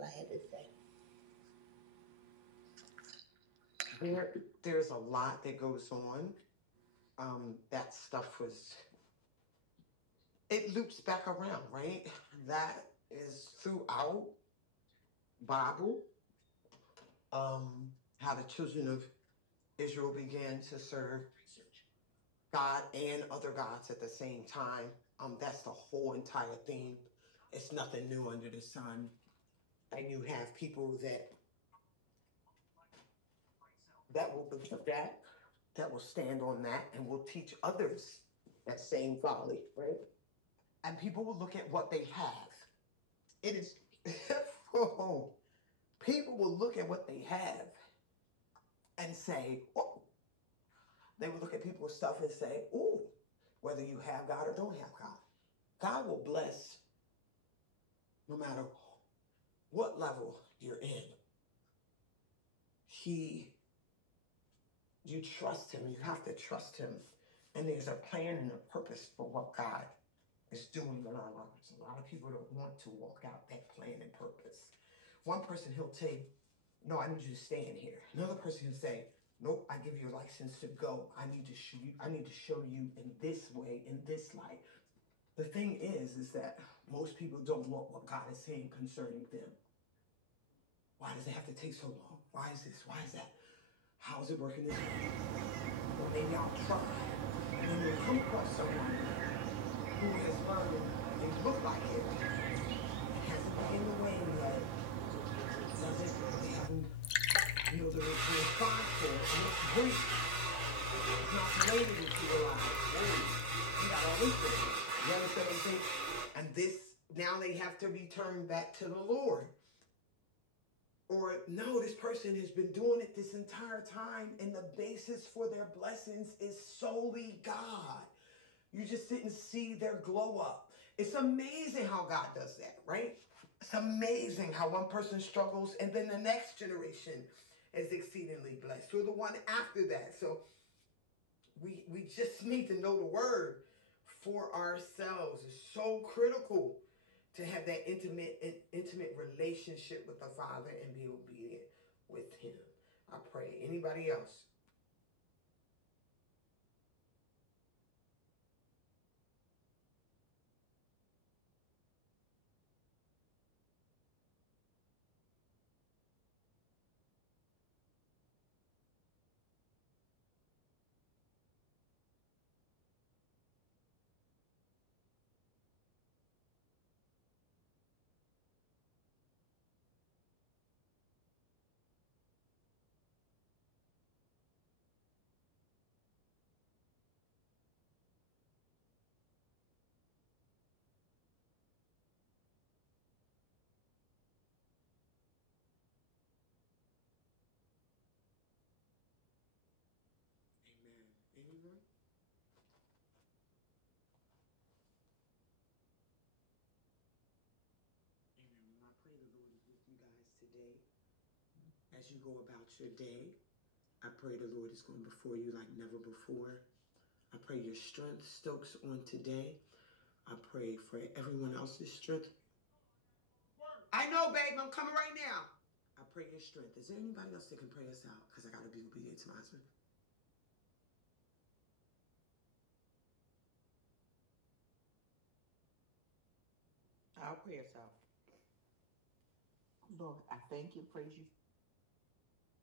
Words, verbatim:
I had to say. There, there's a lot that goes on. Um, that stuff was, it loops back around, right? That is throughout Bible, um, how the children of Israel began to serve God and other gods at the same time. Um, that's the whole entire theme. It's nothing new under the sun. And you have people that that will believe that, that will stand on that and will teach others that same folly, right? And people will look at what they have. It is, oh, people will look at what they have and say, oh, they will look at people's stuff and say, oh, whether you have God or don't have God. God will bless no matter what level you're in. He You trust him. You have to trust him. And there's a plan and a purpose for what God is doing in our lives. A lot of people don't want to walk out that plan and purpose. One person, he'll say, no, I need you to stay in here. Another person will say, nope, I give you a license to go. I need to show you, I need to show you in this way, in this light. The thing is, is that most people don't want what God is saying concerning them. Why does it have to take so long? Why is this? Why is that? How is it working this way? Well, maybe I'll try. And then you'll come across someone who has learned and look like it, and hasn't been in the way yet, doesn't really haven't, you know, the response for it, and it's brief. It's not related into your life. Hey, you got all these things. You understand what I'm saying? And this, now they have to return back to the Lord. Or, no, this person has been doing it this entire time, and the basis for their blessings is solely God. You just didn't see their glow up. It's amazing how God does that, right? It's amazing how one person struggles, and then the next generation is exceedingly blessed, or the one after that. So we, we just need to know the word for ourselves. It's so critical to have that intimate, intimate relationship with the Father and be obedient with him. I pray. Anybody else? Amen. Anyone? Amen. Well, I pray the Lord is with you guys today. As you go about your day, I pray the Lord is going before you like never before. I pray your strength stokes on today. I pray for everyone else's strength. I know, babe. I'm coming right now. I pray your strength. Is there anybody else that can pray us out? Because I got to be obedient to my husband. I'll pray us out. Lord, I thank you, praise you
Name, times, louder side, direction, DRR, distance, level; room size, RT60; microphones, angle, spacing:
voice 1, 0.0-1.9 2.2-3.2 3.8-4.2, right 7 dB, 70° right, 7 dB, 3.0 m, -50 dB
voice 2, 4.0-6.3 7.2-8.9 10.5-12.8 13.1-14.3 15.4-16.0 17.0-17.9 18.2-19.1 19.8-21.8 22.5-24.9 25.2-27.0 27.5-29.1 29.9-31.2 32.9-33.0 33.9-35.5 35.8-38.2 38.7-40.0 40.8-42.6 43.4-43.7 44.0-45.3 46.0-47.9 49.0-49.9 51.0-53.0 53.6-55.2 55.8-56.8 58.3-59.0 59.7-61.1 62.9-63.5 65.0-69.9 70.5-76.3 76.8-79.1 79.4-84.8 85.4-89.5 91.0-93.6 94.0-95.2 96.0-99.1 100.0-102.2 103.1-104.7 105.7-106.9 107.7-110.3 111.2-113.4 113.8-119.5 121.1-140.4 141.6-143.6 144.1-146.7 147.3-151.7 152.1-152.6 153.1-154.4 200.8-201.0 201.4-201.8 208.8-209.5 210.5-210.8 211.9-213.3 214.0-216.6 217.4-219.9 220.3-222.3 223.6-225.5 226.0-229.6, left 4 dB, 55° left, 5 dB, 2.3 m, -41 dB
sound 1, 94.7-106.7, right 10 dB, 90° right, 3.4 m, -40 dB
Liquid, 106.6-114.7, left 12 dB, 70° left, 2.3 m, -40 dB
sound 2, 108.0-116.3, right 3 dB, 30° right, 4.9 m, -38 dB
voice 3, 237.2-237.9 239.9-241.3, right 4 dB, 50° right, 4 dB, 2.7 m, -50 dB
18.0 x 12.0 x 2.9 m, 0.32 s
omnidirectional pair, 4.6 m